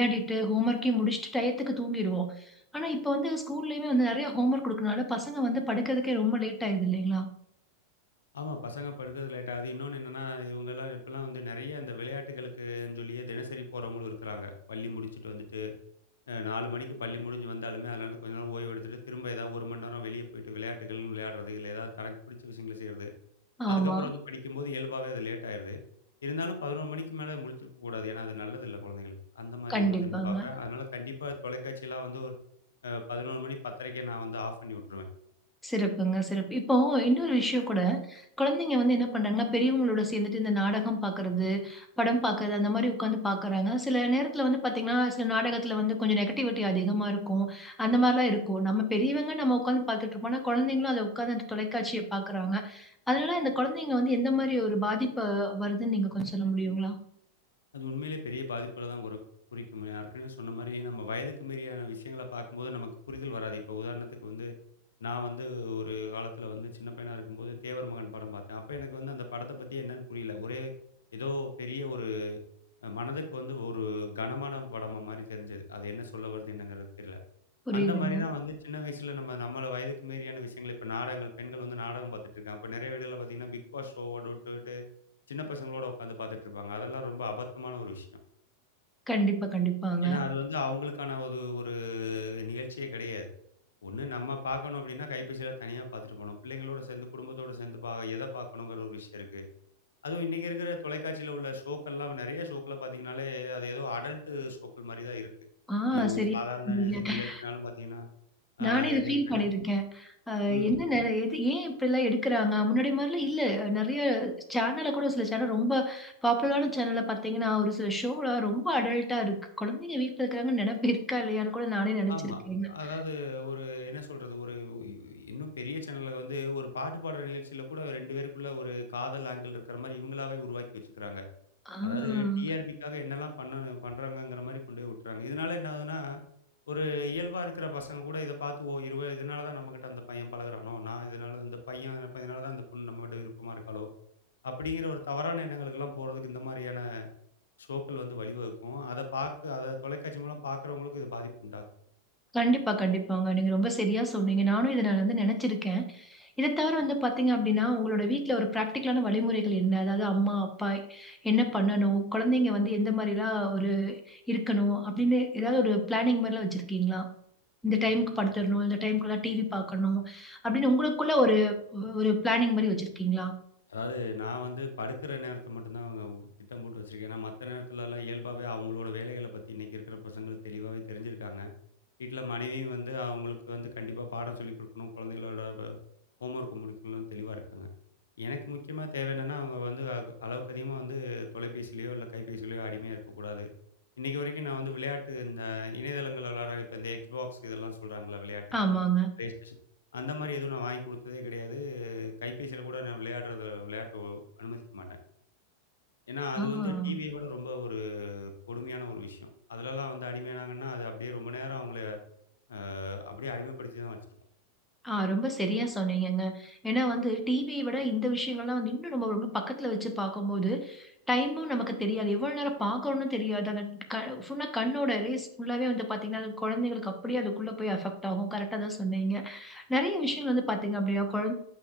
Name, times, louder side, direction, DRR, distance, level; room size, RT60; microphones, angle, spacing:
voice 1, 0.0-7.3 23.6-24.1 29.7-30.5 35.6-57.0 77.7-78.3 89.1-90.2 105.7-106.3 106.7-107.4 108.6-122.7 131.7-132.5 152.3-167.1 167.6-173.3 198.5-199.1 206.4-207.0 214.8-231.3, equal, 5° left, 4 dB, 1.0 m, -28 dB
voice 2, 8.3-15.7 16.3-23.1 23.7-25.8 26.2-32.4 32.8-35.1 57.7-59.2 59.5-64.5 65.0-70.7 71.1-72.4 72.8-77.2 77.7-84.8 85.3-88.1 90.0-93.3 93.8-99.5 100.0-105.3 105.9-108.1 108.6-109.5 110.5-110.8 122.1-122.4 122.7-131.3 131.8-136.2 136.7-143.9 144.4-147.1 147.6-151.6 173.7-181.5 182.0-185.8 186.2-187.7 188.2-193.5 194.0-198.5 199.2-199.6 199.9-205.0 206.1-212.0 212.5-214.0, left 4 dB, 70° left, 8 dB, 0.8 m, -36 dB
8.4 x 5.8 x 2.4 m, 0.73 s
figure-of-eight pair, 90°, 0 cm